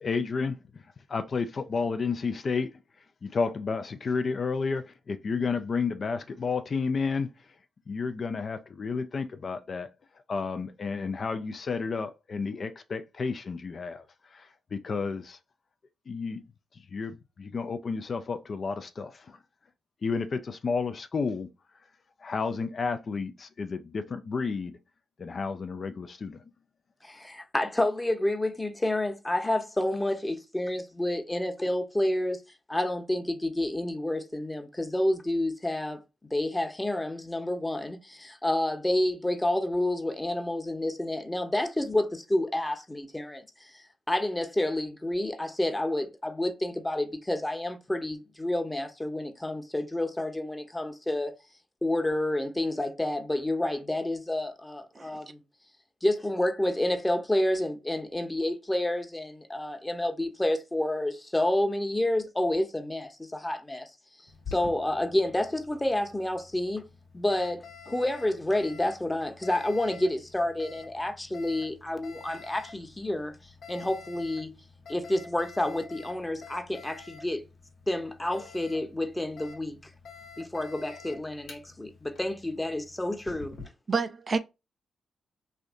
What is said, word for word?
Adrian, I played football at N C State. You talked about security earlier. If you're going to bring the basketball team in, you're going to have to really think about that um, and how you set it up and the expectations you have, because you, you're, you're going to open yourself up to a lot of stuff. Even if it's a smaller school, housing athletes is a different breed than housing a regular student. I totally agree with you, Terrence. I have so much experience with N F L players. I don't think it could get any worse than them, because those dudes have, they have harems, number one. Uh, they break all the rules with animals and this and that. Now, that's just what the school asked me, Terrence. I didn't necessarily agree. I said I would I would think about it, because I am pretty drill master when it comes to drill sergeant, when it comes to order and things like that. But you're right. That is a, a um, just from working with N F L players and, and N B A players and uh, M L B players for so many years. Oh, it's a mess. It's a hot mess. So uh, again, that's just what they asked me. I'll see. But whoever is ready, that's what I, because I, I want to get it started. And actually, I, I'm actually here, and hopefully, if this works out with the owners, I can actually get them outfitted within the week before I go back to Atlanta next week. But thank you. That is so true. But I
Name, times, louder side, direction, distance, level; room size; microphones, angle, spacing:
voice 1, 0.0-0.6 1.1-2.8 3.2-7.3 7.9-9.9 10.3-14.0 14.3-15.4 16.1-16.4 16.9-19.4 20.0-21.5 22.2-24.8 25.2-26.4, left 5 dB, 50° left, 0.4 m, -31 dB
voice 2, 27.0-32.4 32.7-36.0 36.3-43.7 44.1-51.3 51.8-55.4 56.0-63.9 64.5-66.8 67.1-73.3 73.7-74.5 74.9-77.4 77.9-79.8 80.4-83.6, left 1 dB, 15° left, 0.8 m, -29 dB
Alarm, 64.3-83.7, left 5 dB, 70° left, 1.0 m, -48 dB
voice 3, 83.9-84.4, right 4 dB, 50° right, 0.4 m, -28 dB
3.3 x 2.6 x 2.5 m
hypercardioid pair, 45°, 0 cm